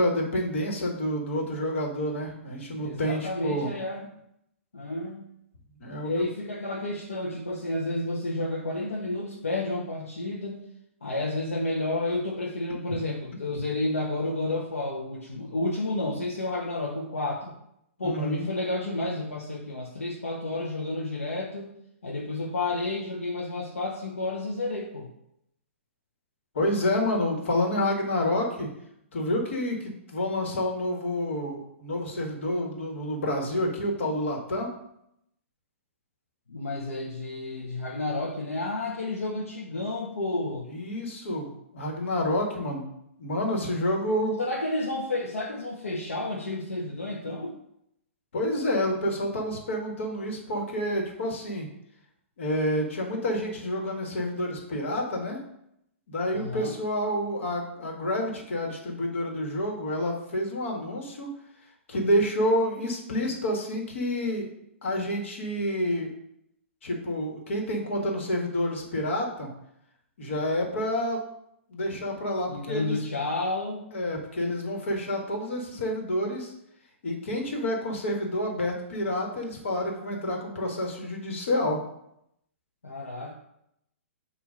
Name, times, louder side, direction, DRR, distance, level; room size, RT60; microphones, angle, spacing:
voice 1, 0.0-3.7 5.8-6.2 18.0-18.5 26.5-28.7 29.1-34.7 40.7-42.9 43.2-44.4 48.3-51.7 52.4-55.4 56.1-61.3 61.9-64.5 64.8-66.1 66.8-69.5 70.2-71.2 71.7-73.0 73.9-76.5 77.0-81.8, left 1 dB, 65° left, 1 dB, 1.7 m, -28 dB
voice 2, 2.8-4.1 4.7-5.3 6.0-10.6 11.0-17.6 18.0-21.8 22.0-25.1 36.5-40.7 44.4-47.5 56.3-56.8 72.5-73.8 82.8-83.3, left 2 dB, 85° left, -3 dB, 1.0 m, -31 dB
7.1 x 2.8 x 5.1 m, 0.78 s
hypercardioid pair, 120°, 7 cm